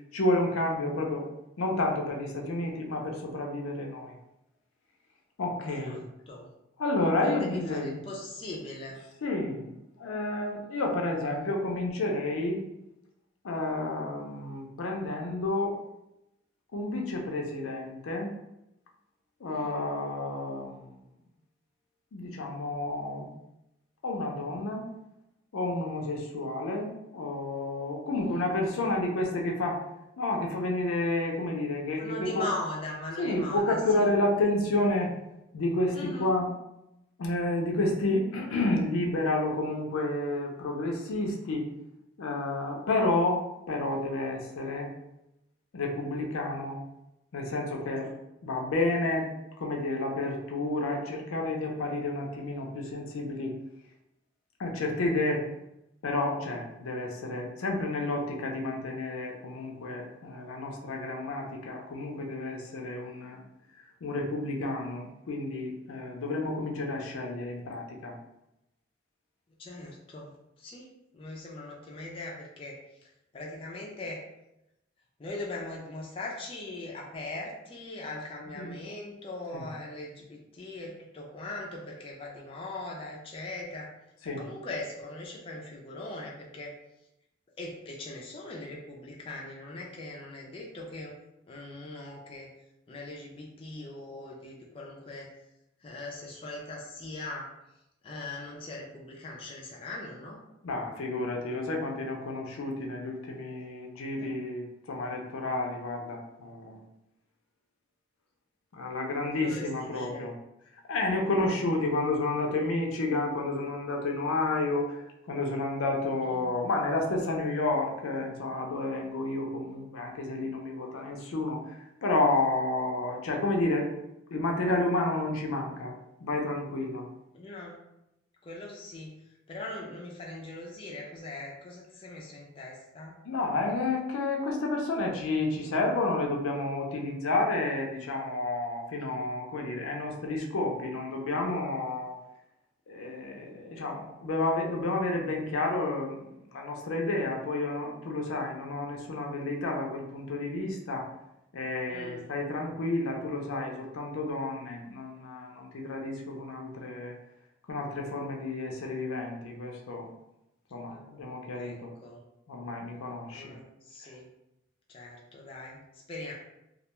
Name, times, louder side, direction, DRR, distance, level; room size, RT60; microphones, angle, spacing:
voice 1, 0.1-1.3 1.6-4.2 5.4-6.0 6.8-8.0 9.2-12.6 13.4-15.8 16.7-18.3 19.4-21.0 22.1-23.3 24.0-24.9 25.5-29.8 30.2-32.5 33.2-35.1 35.5-36.5 37.2-41.7 42.2-44.9 45.7-46.8 47.3-48.1 48.4-49.3 49.6-53.5 54.6-55.5 56.0-63.4 64.0-68.1 78.5-78.8 79.5-79.7 84.2-84.4 100.6-106.8 108.7-110.3 110.9-123.9 124.3-125.9 126.2-127.1 133.3-142.2 142.9-151.1 151.5-157.1 157.7-160.1 160.7-161.9 162.5-163.5 164.0-164.1, left 2 dB, 85° left, 1 dB, 0.5 m, -30 dB
voice 2, 5.6-6.5 7.2-9.0 11.2-11.5 19.5-19.7 28.2-28.5 32.0-34.1 35.9-36.3 48.0-48.1 69.6-70.9 71.1-74.2 75.2-83.9 84.2-86.8 87.6-91.2 91.5-92.5 92.9-95.3 95.8-97.5 98.0-100.4 104.2-104.3 109.3-110.3 116.2-116.5 127.3-127.8 128.4-129.1 129.5-133.2 151.9-152.3 160.9-161.1 161.5-162.2 163.3-164.3 164.9-165.8 166.1-166.3, left 2 dB, 25° left, -2 dB, 0.4 m, -40 dB
2.3 x 2.2 x 2.9 m, 0.87 s
head